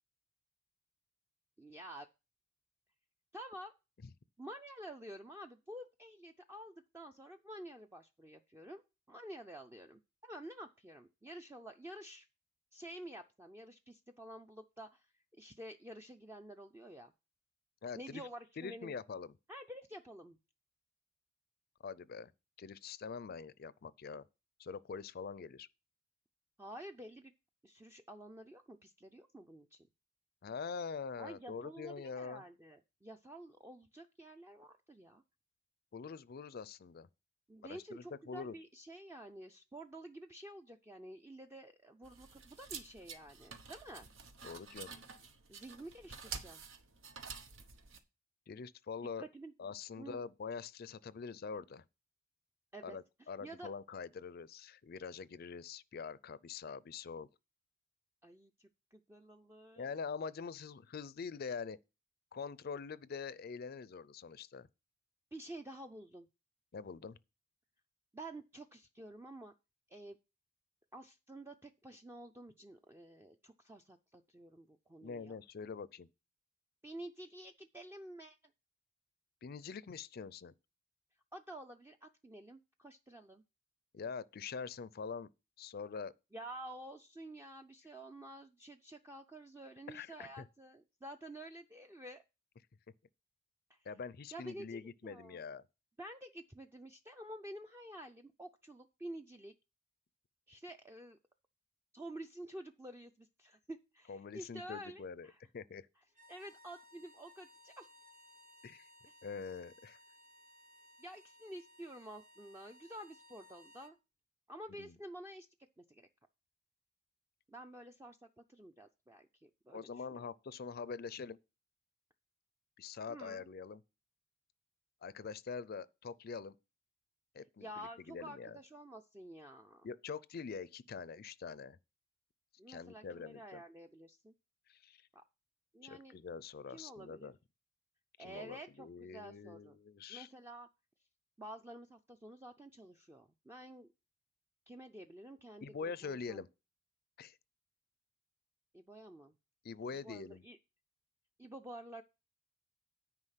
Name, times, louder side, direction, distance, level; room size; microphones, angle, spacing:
voice 1, 1.6-2.1 3.3-3.7 4.4-8.8 9.1-12.3 12.7-17.1 17.9-18.9 19.5-20.4 26.6-27.3 27.6-29.9 31.2-35.2 37.5-44.1 45.5-46.6 49.2-49.5 50.0-50.3 52.7-53.7 58.2-60.0 65.3-66.3 68.1-69.5 69.9-70.2 70.9-75.4 76.8-78.5 81.3-83.4 86.3-92.2 93.7-93.9 94.3-95.4 96.0-99.5 100.5-101.2 101.9-105.4 106.3-107.9 111.0-114.0 114.5-115.5 115.8-116.1 117.5-120.2 123.1-123.5 127.6-129.9 132.6-134.3 135.1-135.2 135.7-136.2 136.7-137.3 138.2-139.8 140.1-140.7 141.4-143.9 144.7-145.6 146.0-146.4 148.7-149.3 149.9-150.6 151.4-152.0, right 1 dB, 10° right, 0.5 m, -50 dB
voice 2, 17.8-18.2 18.6-19.3 21.8-22.3 22.6-24.2 24.6-25.7 30.4-32.4 35.9-37.1 37.6-38.5 44.4-44.9 48.5-49.3 49.6-51.8 52.8-57.3 59.8-61.8 62.3-64.7 66.7-67.2 75.0-76.1 79.4-80.5 83.9-85.3 85.6-86.1 89.9-90.5 93.9-95.7 104.1-105.3 105.5-105.9 108.6-108.9 109.2-110.0 114.8-114.9 119.7-121.4 122.8-123.8 125.0-126.6 127.3-128.6 129.8-131.8 132.7-133.6 134.7-135.0 135.8-137.4 138.2-140.3 145.6-146.5 147.2-147.4 149.6-150.4, left 5 dB, 50° left, 0.4 m, -44 dB
sound 1, 42.0-48.0, right 5 dB, 80° right, 1.1 m, -49 dB
sound 2, 106.1-114.0, left 1 dB, 40° right, 1.0 m, -61 dB
9.9 x 4.8 x 5.7 m
head